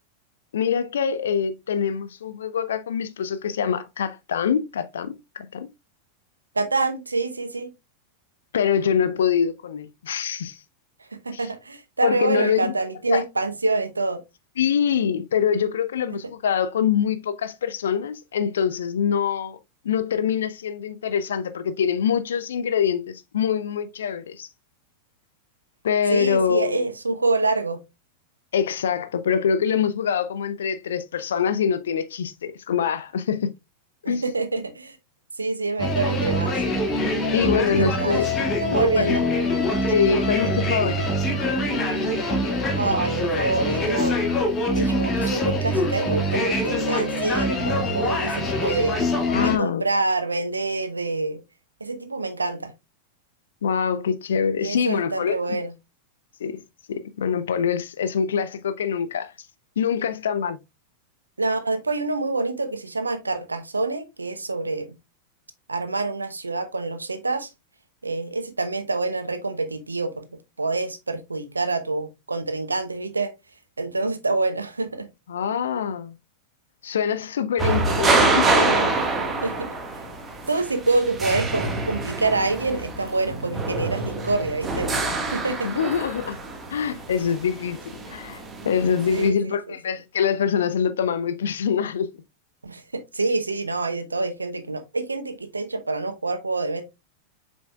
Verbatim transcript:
Mira que eh, tenemos un juego acá con mi esposo que se llama Catán, Catán, Catán, Catán, sí, sí, sí. pero yo no he podido con él. Está re Porque no bueno lo el Catán y tiene entiendo. expansiones, todo. Sí, pero yo creo que lo hemos jugado con muy pocas personas, entonces no, no termina siendo interesante porque tiene muchos ingredientes muy, muy chéveres. Sí, sí, Pero, es un juego largo. exacto, pero creo que lo hemos jugado como entre tres personas y no tiene chiste. Es como, ah. Sí, sí, es verdad. Y bueno, no sé, como para, te digo, pero por favor, ah, Comprar, vender, de... Ese tipo me encanta. wow, qué chévere. Sí, Eso está Monopoly. re bueno. Sí, sí, sí, Monopoly es, es un clásico que nunca, nunca está mal. No, después hay uno muy bonito que se llama Carcassonne, que es sobre armar una ciudad con losetas. Eh, ese también está bueno, es re competitivo porque podés perjudicar a tus contrincantes, ¿viste? Entonces está bueno. Ah, suena súper interesante. Todo ese juego que podés perjudicar a alguien está bueno porque el enojo te corre, ¿viste? Eso es difícil. Eso es Sí, difícil sí, porque sí, hay sí. veces que las personas se lo toman muy personal. Sí, sí, no, hay de todo, hay gente que no. Hay gente que está hecha para no jugar juegos de mesa.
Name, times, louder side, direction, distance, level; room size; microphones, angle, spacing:
voice 1, 0.5-5.7 8.5-10.6 11.3-11.4 12.0-12.7 13.1-13.2 14.6-19.6 19.8-24.5 25.8-26.9 28.5-33.5 34.0-34.2 37.3-38.3 39.0-39.2 39.9-41.2 49.3-49.8 53.6-55.6 56.4-56.6 56.9-59.3 59.8-60.6 75.3-76.1 76.8-78.9 85.6-86.4 86.7-92.1, left 7 dB, 65° left, 0.7 m, -24 dB
voice 2, 6.5-7.7 11.1-14.2 26.1-27.8 34.0-35.0 35.4-36.6 37.8-38.3 38.6-39.2 42.7-44.2 44.7-49.0 49.4-51.4 51.8-52.7 54.6-55.7 61.4-64.9 65.7-67.5 68.0-70.2 70.6-73.3 73.8-75.1 79.4-79.7 80.5-85.7 89.1-90.0 92.6-96.8, right 3 dB, 80° right, 0.9 m, -26 dB
sound 1, 35.8-49.6, left 1 dB, 25° left, 2.2 m, -24 dB
sound 2, 77.6-89.3, right 3 dB, 15° right, 1.6 m, -26 dB
7.6 x 5.5 x 2.3 m
figure-of-eight pair, 90°, 0 cm